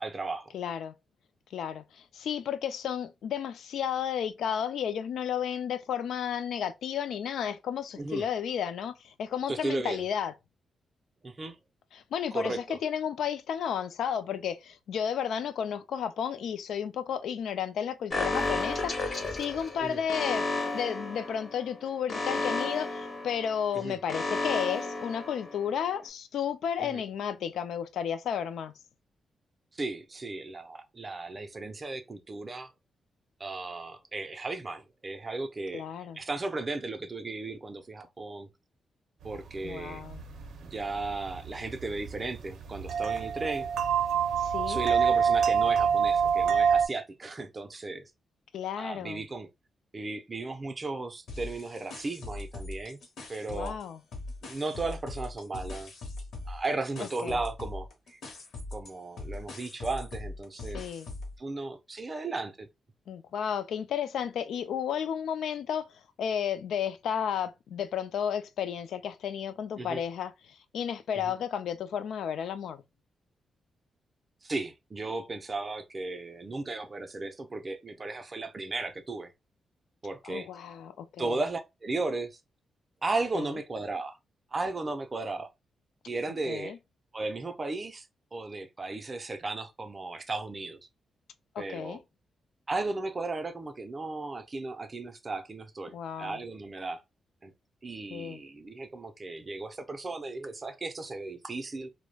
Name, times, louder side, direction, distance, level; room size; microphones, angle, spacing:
voice 1, 0.0-0.5 8.0-8.3 9.5-10.0 11.2-11.6 12.3-12.8 19.8-20.0 23.7-24.0 26.8-27.0 29.7-32.7 33.4-35.8 36.1-38.5 39.2-40.0 40.6-43.7 44.7-48.1 48.8-49.5 49.9-53.0 53.3-53.8 54.4-55.9 56.5-58.2 58.7-60.8 61.4-62.7 69.8-70.0 71.1-71.3 74.4-79.3 80.0-80.5 81.2-82.4 83.0-84.2 84.5-85.5 86.1-86.8 87.1-90.8 91.6-92.0 92.7-97.0 97.4-97.5 97.8-101.9, right 3 dB, 25° right, 0.4 m, -35 dB
voice 2, 0.5-0.9 1.5-10.3 11.9-20.4 20.7-28.7 35.7-36.2 39.6-40.2 44.4-44.8 48.5-49.2 53.5-54.0 57.2-57.4 60.7-61.1 63.1-65.9 66.2-70.3 70.7-72.8 80.3-81.4 83.3-83.5 86.5-86.8 91.5-92.0 95.9-96.4 98.1-98.4, left 8 dB, 85° left, 0.3 m, -33 dB
Alarm, 18.1-25.9, left 3 dB, 35° left, 0.6 m, -33 dB
sound 1, 39.2-46.9, right 7 dB, 80° right, 0.5 m, -27 dB
sound 2, 51.3-53.8 54.1-61.4, left 2 dB, 65° left, 0.8 m, -41 dB
2.2 x 2.0 x 3.1 m
wide cardioid pair, 130°, 0 cm